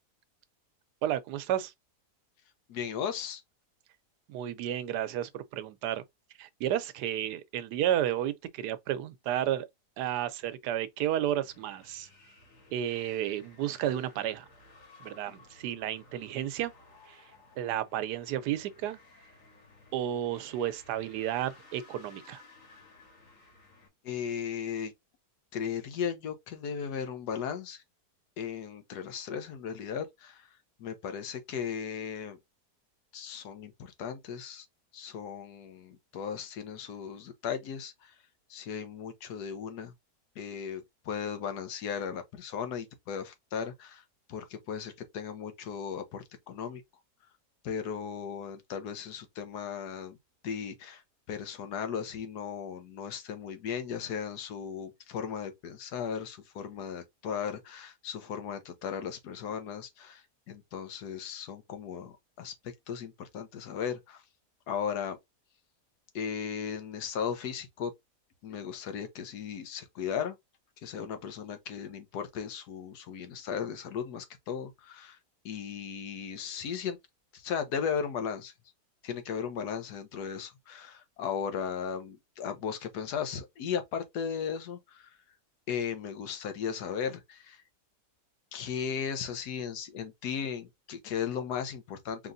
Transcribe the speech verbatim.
Hola, ¿cómo estás? Bien, ¿y vos? Muy bien, gracias por preguntar. Vieras que el día de hoy te quería preguntar acerca de qué valoras más eh, en busca de una pareja, ¿verdad? Si la inteligencia, la apariencia física o su estabilidad económica. Eh, Creería yo que debe haber un balance entre las tres en realidad. Me parece que son importantes, son, todas tienen sus detalles. Si hay mucho de una, eh, puedes balancear a la persona y te puede afectar porque puede ser que tenga mucho aporte económico, pero tal vez en su tema de personal o así no, no esté muy bien, ya sea en su forma de pensar, su forma de actuar, su forma de tratar a las personas. Entonces son como aspectos importantes a ver. Ahora, en estado físico, me gustaría que sí se cuidara, que sea una persona que le importe su, su bienestar de salud más que todo. Y sí, siento, o sea, debe haber un balance. Tiene que haber un balance dentro de eso. Ahora, ¿a vos qué pensás? Y aparte de eso, eh, me gustaría saber qué es así en, en ti, qué, qué es lo más importante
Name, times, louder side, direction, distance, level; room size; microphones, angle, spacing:
voice 1, 1.0-1.7 4.3-6.0 6.4-9.7 10.0-12.1 12.7-14.5 15.0-16.7 17.1-17.2 17.6-19.0 19.9-22.4, right 11 dB, 80° right, 1.2 m, -32 dB
voice 2, 2.7-3.4 15.3-15.4 24.0-24.9 25.5-27.8 28.4-32.4 33.1-34.7 34.9-38.2 38.5-39.9 40.3-46.8 47.2-47.3 47.6-50.2 50.4-51.0 51.3-64.2 64.7-65.2 66.1-67.9 68.4-70.4 70.8-75.2 75.4-77.0 77.3-78.5 79.0-85.2 85.7-87.6 88.5-92.3, left 7 dB, 75° left, 1.4 m, -36 dB
sound 1, 11.0-23.9, left 3 dB, 55° left, 1.8 m, -57 dB
4.8 x 3.0 x 2.6 m
omnidirectional pair, 1.8 m